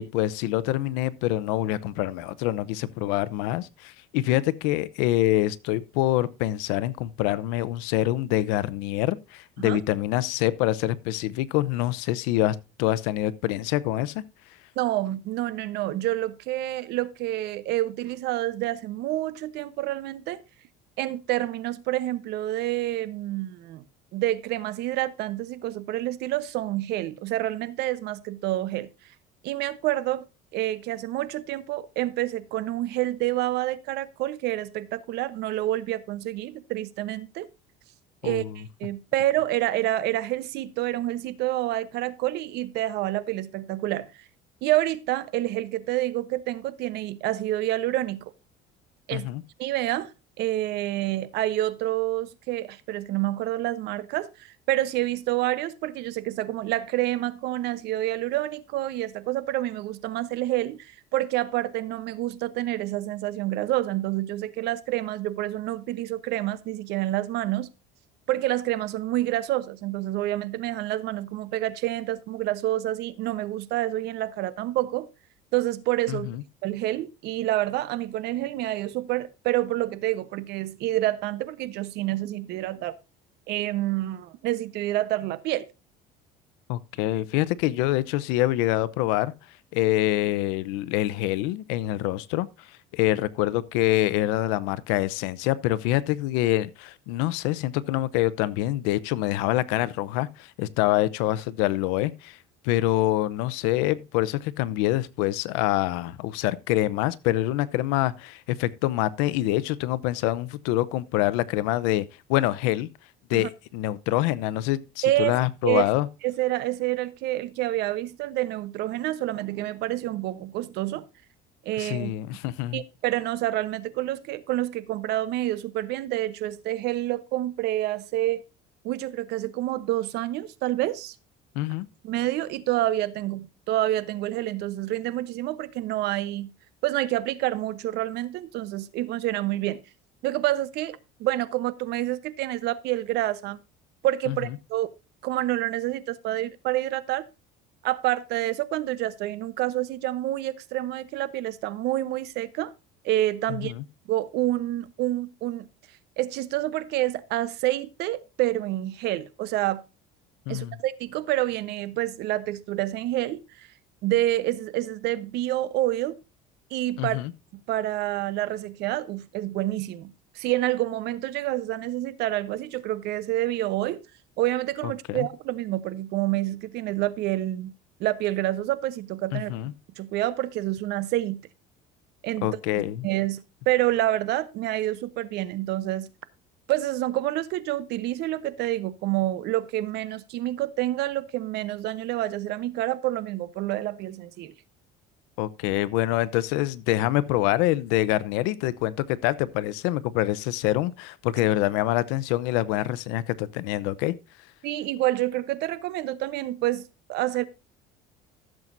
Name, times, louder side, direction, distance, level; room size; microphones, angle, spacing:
voice 1, 0.0-14.1 38.2-38.6 49.1-49.4 76.1-76.4 86.7-89.3 89.7-92.5 92.9-102.4 102.6-112.9 113.3-116.1 121.8-122.8 131.5-131.9 144.3-144.4 153.5-153.8 160.5-160.8 167.0-167.3 174.8-175.3 179.3-179.7 182.4-183.1 195.4-204.1, left 15 dB, 85° left, 0.7 m, -25 dB
voice 2, 14.8-20.4 21.0-23.8 24.1-28.9 29.4-30.2 30.5-37.5 38.2-44.1 44.6-48.2 49.1-49.3 49.6-50.1 50.4-67.7 68.3-75.1 75.5-76.3 76.6-82.9 83.5-85.7 113.4-113.5 115.0-115.4 115.6-115.9 116.2-121.1 121.6-122.1 122.7-128.4 128.8-131.1 132.0-136.5 136.8-139.8 140.2-143.6 144.0-144.9 145.2-147.2 147.8-152.7 153.0-153.7 154.1-155.7 156.2-159.8 160.5-163.7 164.0-166.2 166.7-167.2 167.5-174.0 174.4-177.7 178.0-179.5 180.0-181.4 182.2-182.5 183.0-186.1 186.7-194.5 204.6-206.8 207.1-207.5, right 15 dB, 65° right, 1.0 m, -28 dB
15.5 x 7.5 x 2.6 m
cardioid pair, 115°, 18 cm